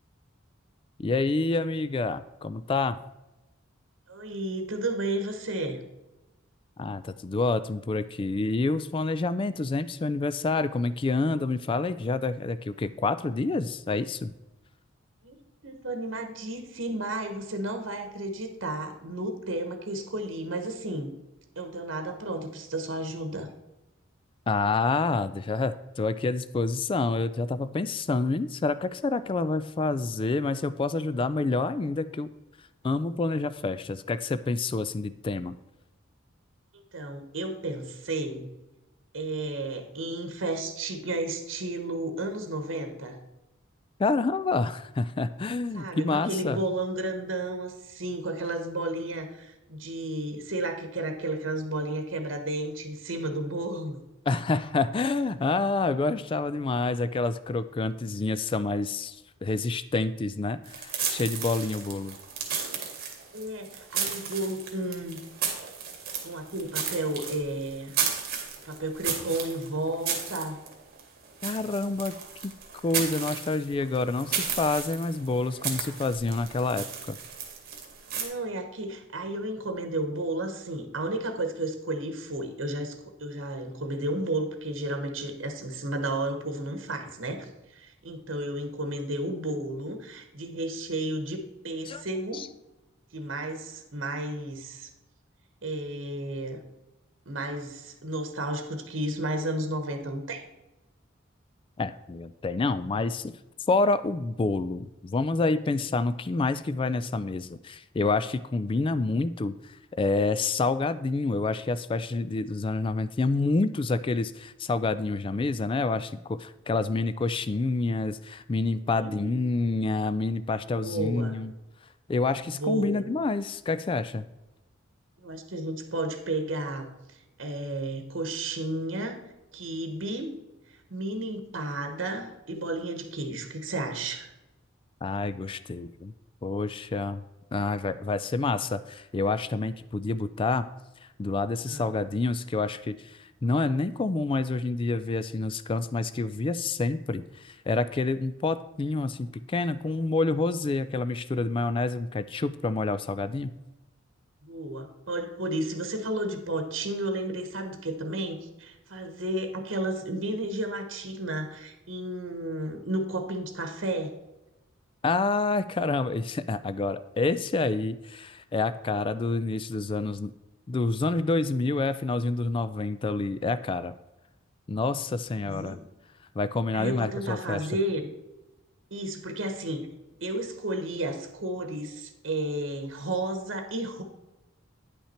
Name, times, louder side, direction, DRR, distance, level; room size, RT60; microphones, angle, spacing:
voice 1, 1.0-3.0 6.8-14.3 24.5-32.3 32.8-35.6 44.0-46.6 54.3-62.2 71.4-72.2 72.4-72.5 72.8-77.2 91.9-92.0 92.3-92.5 101.8-103.4 103.7-121.5 122.1-124.2 135.0-136.1 136.4-137.2 137.5-140.7 141.0-153.6 165.0-170.3 170.7-173.9 174.7-175.8 176.4-177.7, left 3 dB, 25° left, 14 dB, 0.3 m, -28 dB
voice 2, 4.1-5.8 15.2-15.3 15.6-21.1 21.6-23.5 36.7-38.5 39.1-43.2 45.7-54.0 62.5-62.8 63.3-65.2 66.2-67.9 68.6-70.6 78.1-92.4 93.1-94.9 95.6-96.6 97.3-100.5 118.8-119.3 120.8-121.4 122.4-123.1 125.2-129.2 129.5-130.3 130.9-134.3 141.7-141.9 154.4-164.1 175.4-175.8 176.7-178.1 178.9-179.9 180.2-184.0, right 1 dB, 75° right, 6 dB, 1.2 m, -32 dB
sound 1, 60.6-78.3, right 6 dB, 50° right, 2.0 m, -34 dB
10.0 x 5.7 x 4.3 m, 1.0 s
head